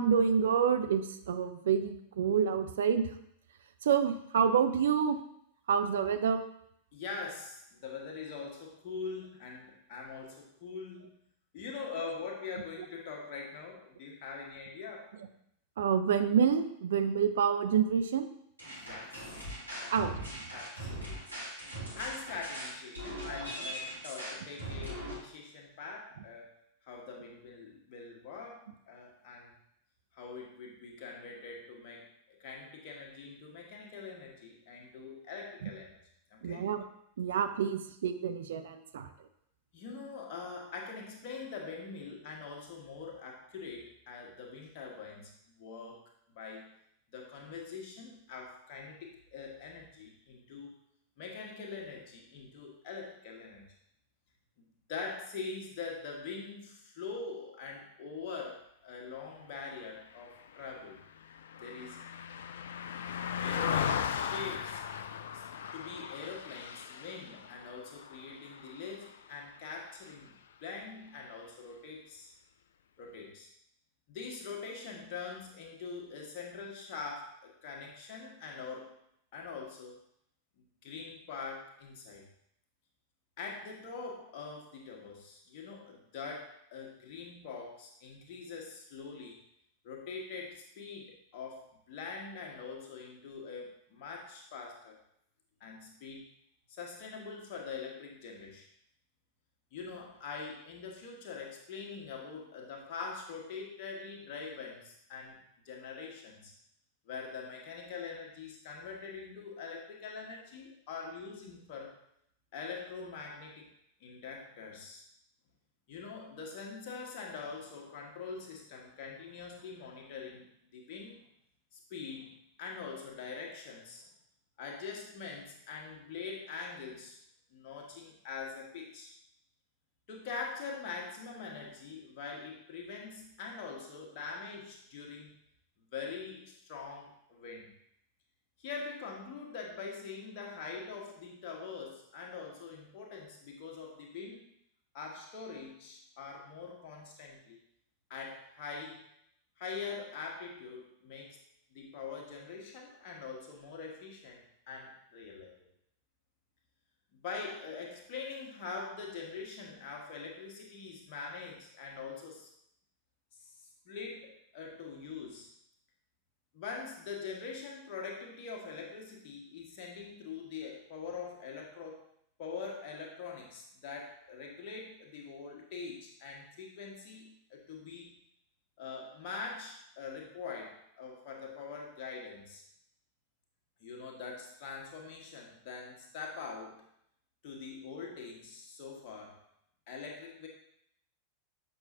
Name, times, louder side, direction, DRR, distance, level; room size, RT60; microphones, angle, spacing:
voice 1, 0.0-3.1 3.8-5.2 5.7-6.4 15.8-18.3 19.9-20.4 36.4-36.8 37.2-39.1, right 7 dB, 60° right, 9 dB, 0.5 m, -28 dB
voice 2, 6.9-11.2 11.5-15.1 18.7-19.4 19.7-20.0 20.5-21.4 21.9-26.6 26.8-29.5 30.1-36.0 36.3-36.7 39.7-46.0 46.3-46.7 47.1-50.8 51.2-53.6 54.9-61.0 61.5-62.0 63.4-64.8 65.3-65.4 65.7-70.3 70.6-72.3 73.0-73.5 74.1-79.0 79.3-80.0 80.8-82.3 83.4-89.4 89.8-94.9 95.6-96.2 96.7-98.6 99.7-105.4 105.6-106.5 107.1-112.0 112.5-113.7 114.0-115.0 115.9-120.5 120.7-121.2 121.7-124.0 124.6-127.2 127.5-129.1 130.1-135.3 135.9-137.7 138.6-144.4 144.9-147.6 148.1-149.0 149.6-151.4 151.7-155.5 157.1-162.5 163.4-165.5 166.5-172.1 172.4-178.2 178.8-182.6 183.8-186.8 187.4-189.4 189.9-190.5, left 5 dB, 45° left, 0 dB, 1.5 m, -43 dB
sound 1, 18.6-25.1, right 1 dB, 90° right, 1.9 m, -40 dB
Car passing by, 60.1-69.7 70.1-70.3, left 8 dB, 60° left, 0.3 m, -37 dB
7.6 x 6.1 x 2.8 m, 0.73 s
figure-of-eight pair, 90°, 0 cm